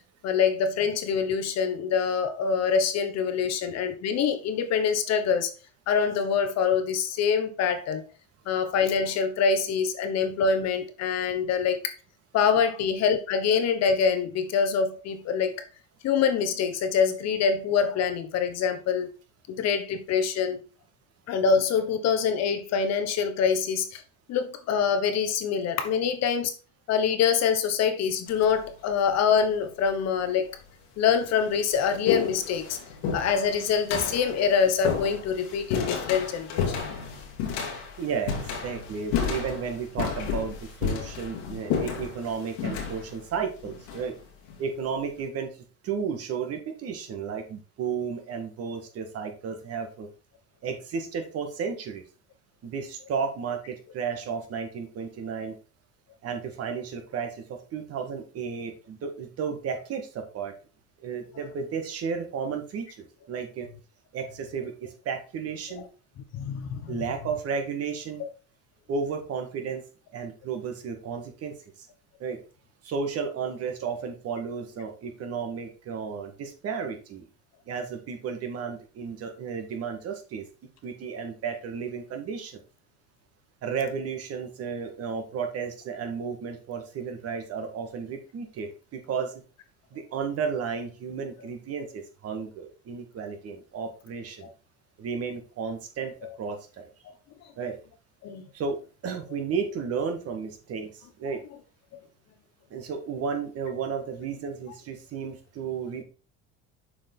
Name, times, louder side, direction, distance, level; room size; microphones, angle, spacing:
voice 1, 0.2-5.5 5.9-8.0 8.5-11.9 12.3-15.6 16.0-19.1 19.5-20.6 21.3-24.0 24.3-26.5 26.9-30.6 31.0-32.8 33.1-36.9 66.3-66.9 68.2-68.3 98.2-98.4, left 6 dB, 55° left, 1.3 m, -25 dB
sound 1, 28.3-28.7 29.7-29.8 30.6-30.7 31.1-44.6, left 7 dB, 85° left, 2.3 m, -32 dB
voice 2, 38.0-44.1 44.6-45.5 45.8-50.1 50.6-52.0 52.6-55.6 56.2-60.5 61.0-63.7 64.1-65.8 66.9-68.2 68.9-69.8 70.1-71.5 71.8-71.9 72.2-72.4 72.8-77.2 77.7-80.4 80.8-82.6 83.6-89.4 89.9-94.5 95.0-96.9 97.6-97.8 98.5-101.4 102.7-106.0, right 6 dB, 50° right, 1.7 m, -33 dB
7.2 x 4.9 x 3.8 m
supercardioid pair, 115°, 32 cm